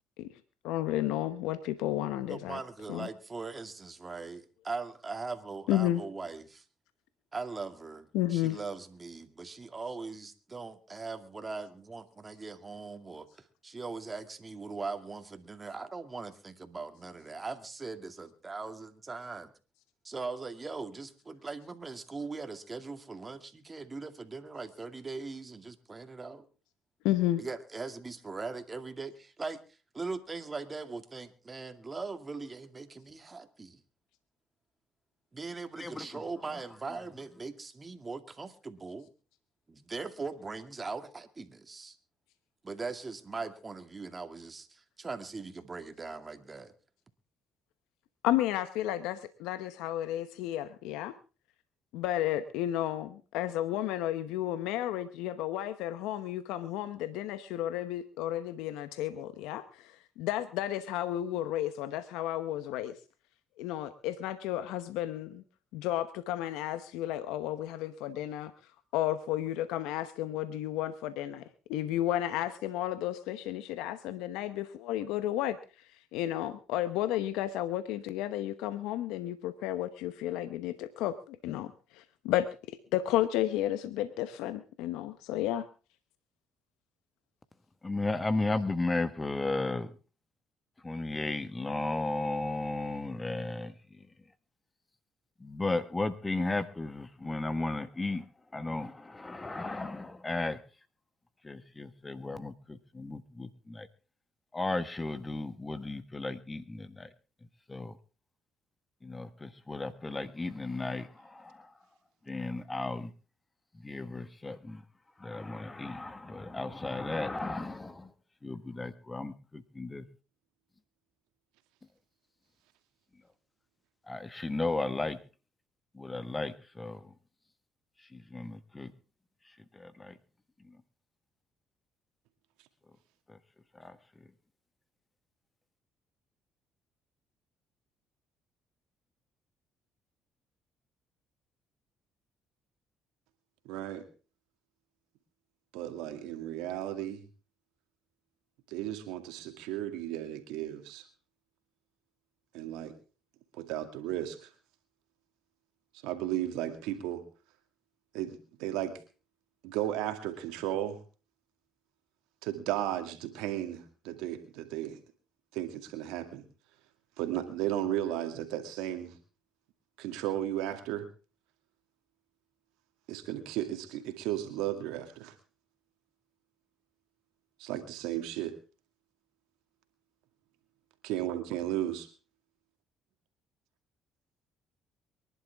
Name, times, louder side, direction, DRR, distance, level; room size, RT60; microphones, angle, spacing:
voice 1, 0.6-2.6 2.9-3.1 5.7-6.0 8.1-8.6 27.0-27.4 48.2-51.2 51.9-62.9 63.6-65.4 65.7-68.5 68.9-85.7, left 13 dB, 80° left, 12 dB, 0.9 m, -32 dB
voice 2, 2.3-6.6 7.3-19.5 20.0-26.4 27.4-29.6 29.9-33.8 35.3-39.1 39.7-42.0 42.6-46.7, right 4 dB, 30° right, 7 dB, 2.3 m, -40 dB
voice 3, 35.8-36.2 87.8-89.9 90.8-93.7 95.4-98.2 98.5-100.6 101.4-102.5 102.9-103.9 104.5-107.1 107.7-107.9 109.0-111.1 112.3-113.1 113.8-114.8 115.2-118.1 118.4-120.0 124.1-125.2 126.0-127.0 128.3-128.9 133.8-133.9, left 2 dB, 20° left, 12 dB, 1.4 m, -34 dB
voice 4, 143.7-144.0 145.7-147.2 148.7-151.0 152.5-152.9 153.5-154.5 156.0-157.2 158.1-159.0 159.6-161.0 162.4-165.0 165.5-166.4 167.2-169.1 170.0-171.1 173.1-175.3 177.6-178.5 181.0-182.1, right 12 dB, 85° right, 7 dB, 2.2 m, -34 dB
24.0 x 11.5 x 3.5 m, 0.34 s
supercardioid pair, 65°, 0 cm